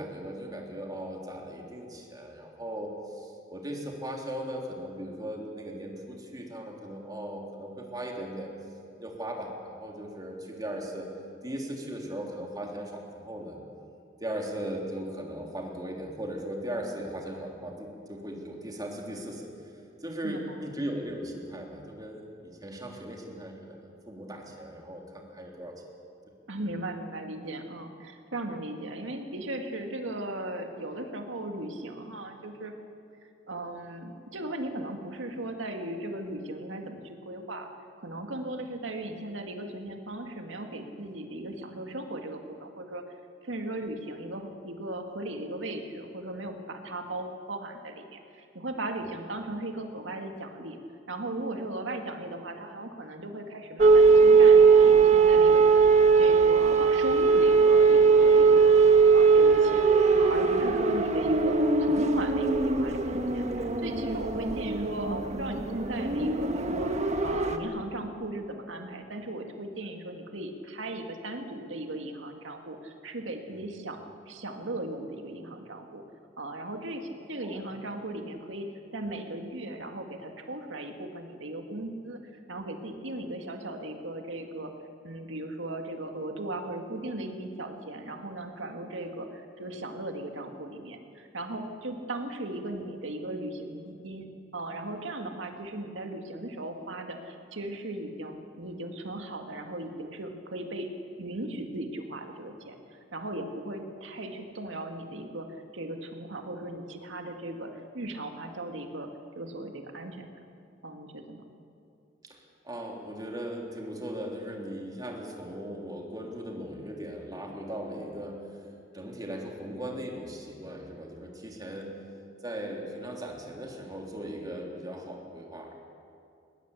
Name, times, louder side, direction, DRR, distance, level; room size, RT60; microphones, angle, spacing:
voice 1, 0.0-8.5 9.0-11.1 11.4-13.6 14.2-19.5 20.0-25.7 26.2-26.3 49.0-49.1 60.6-60.7 73.5-73.7 77.4-77.8 112.2-112.4 112.6-118.4 118.9-121.9 122.4-125.7, right 1 dB, 20° right, 0 dB, 3.3 m, -38 dB
voice 2, 20.2-20.7 26.5-32.7 33.5-37.7 38.0-43.0 43.4-50.8 51.1-55.7 56.2-58.8 59.1-74.0 74.3-76.0 76.4-84.7 85.0-100.9 101.2-105.5 105.7-109.1 109.4-110.3 110.8-111.4, right 1 dB, 80° right, 4 dB, 2.0 m, -37 dB
sound 1, 53.8-67.6, right 5 dB, 40° right, 1.4 m, -20 dB
20.5 x 20.0 x 8.3 m, 2.4 s
head